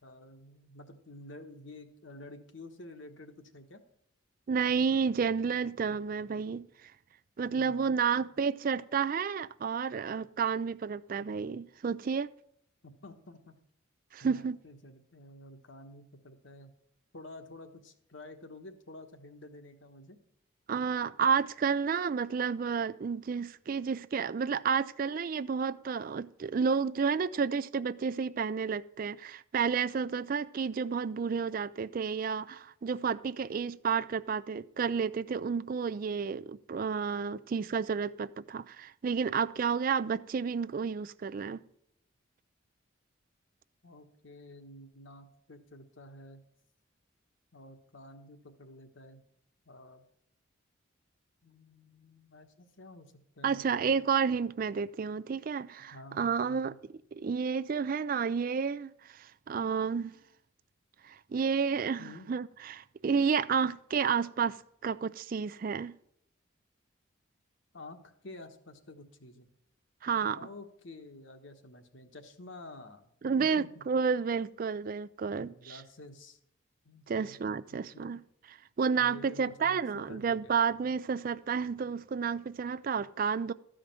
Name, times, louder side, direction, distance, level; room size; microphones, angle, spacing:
voice 1, 0.0-3.8 7.5-8.2 12.8-13.6 14.2-16.7 17.1-20.2 43.8-46.4 47.5-49.2 49.7-50.0 51.4-53.9 55.9-56.8 62.0-62.3 67.7-69.5 70.3-73.1 73.4-73.8 75.4-76.4 76.8-77.4 77.7-78.1 79.0-80.6, left 1 dB, 65° left, 1.3 m, -50 dB
voice 2, 4.5-6.7 7.4-12.3 14.1-14.6 20.7-41.6 53.4-56.7 57.1-60.2 61.0-66.0 70.0-70.4 73.2-75.8 77.1-78.2 78.5-83.5, right 6 dB, 45° right, 0.3 m, -31 dB
13.5 x 5.1 x 7.5 m
head